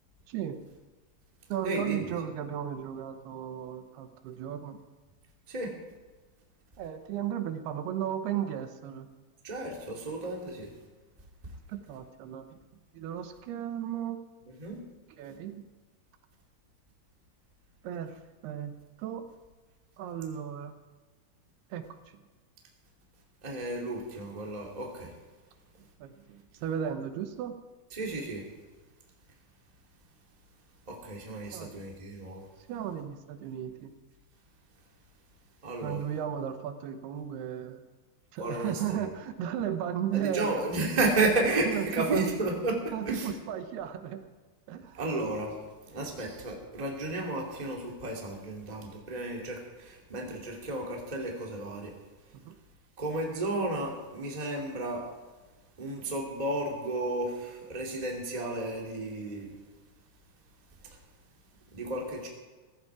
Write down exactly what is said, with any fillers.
Sì, sono Ehi, sono i giochi che dimmi. abbiamo giocato l'altro giorno. Sì, Eh, ti andrebbe di farlo, quello Open Guesser. certo, assolutamente sì. Aspetta un attimo, allora, vi vi do lo schermo. Mhm. Ok, perfetto. Allora, eccoci. È l'ultimo, quello. Ok. Stai vedendo, giusto? Sì, sì, sì. Ok, siamo negli Stati Ah, Uniti di nuovo. siamo negli Stati Uniti. Non Allora, annoiamo dal fatto che comunque, cioè, qual è la strada? dalle Eh, diciamo, bandiere non si può, non si capito? può sbagliare. Allora, aspetta, ragioniamo un attimo sul paesaggio intanto, prima di cer- mentre cerchiamo cartelle e cose varie. Mhm. Come zona mi sembra un sobborgo residenziale di, di qualche città.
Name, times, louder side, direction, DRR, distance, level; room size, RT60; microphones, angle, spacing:
voice 1, 0.3-0.6 1.5-4.8 6.8-9.1 11.7-12.6 12.9-14.2 15.2-15.7 17.8-18.7 19.0-19.2 20.0-20.7 21.7-21.8 25.8-27.5 31.5-31.7 32.7-33.9 35.8-37.8 38.3-40.6 41.7-42.3 42.9-44.3 44.7-45.0 45.9-46.2 52.3-52.6, right 9 dB, 80° right, 8 dB, 3.0 m, -35 dB
voice 2, 1.6-2.0 5.5-5.7 9.4-10.7 14.6-14.8 23.4-25.1 27.9-28.4 30.9-32.4 35.6-36.0 38.4-39.1 40.1-42.7 43.0-43.3 44.9-45.5 45.9-51.9 53.0-55.0 55.8-59.5 61.7-62.3, right 2 dB, 15° right, -1 dB, 1.7 m, -32 dB
15.5 x 14.5 x 4.8 m, 1.3 s
omnidirectional pair, 4.6 m